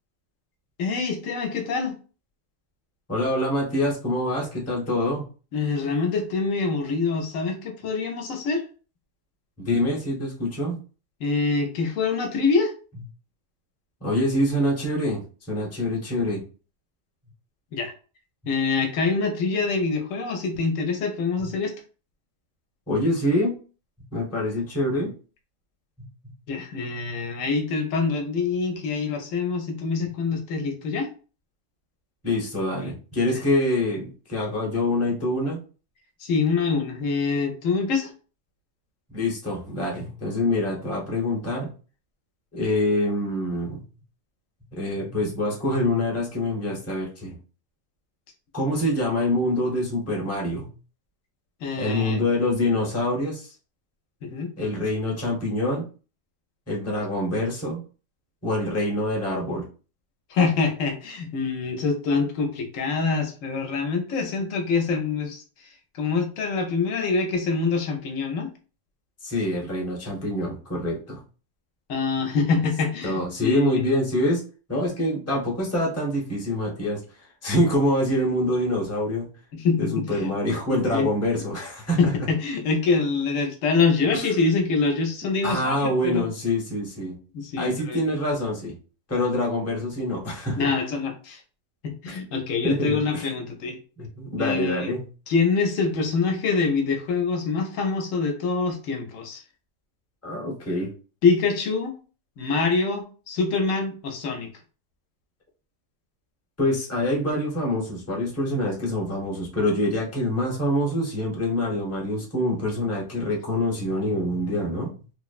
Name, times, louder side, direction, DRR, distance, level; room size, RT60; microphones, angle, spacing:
voice 1, 0.8-1.9 5.5-8.6 11.2-12.7 17.7-17.9 18.5-21.8 26.5-31.1 33.3-33.4 36.2-38.1 51.6-52.2 54.2-54.5 60.3-65.4 65.9-68.5 71.9-73.9 79.5-80.3 80.7-81.1 82.0-86.3 87.3-88.0 90.6-91.4 91.8-93.8 94.4-94.9 95.3-99.4 101.2-101.9 102.4-104.5, left 4 dB, 75° left, 4 dB, 0.9 m, -25 dB
voice 2, 3.1-5.3 9.6-10.8 14.0-16.4 22.9-23.6 24.1-25.1 32.2-35.6 39.1-41.7 42.5-43.8 44.7-47.4 48.5-50.7 51.8-53.5 54.6-55.8 56.7-57.8 58.4-59.6 69.2-71.2 73.0-74.4 74.7-79.3 79.8-82.1 84.1-84.3 85.2-87.2 87.6-88.8 89.1-90.7 92.1-92.2 92.6-93.3 94.0-95.1 100.2-100.9 106.6-114.9, left 1 dB, 15° left, -3 dB, 0.7 m, -25 dB
3.0 x 2.0 x 2.3 m, 0.36 s
omnidirectional pair, 1.4 m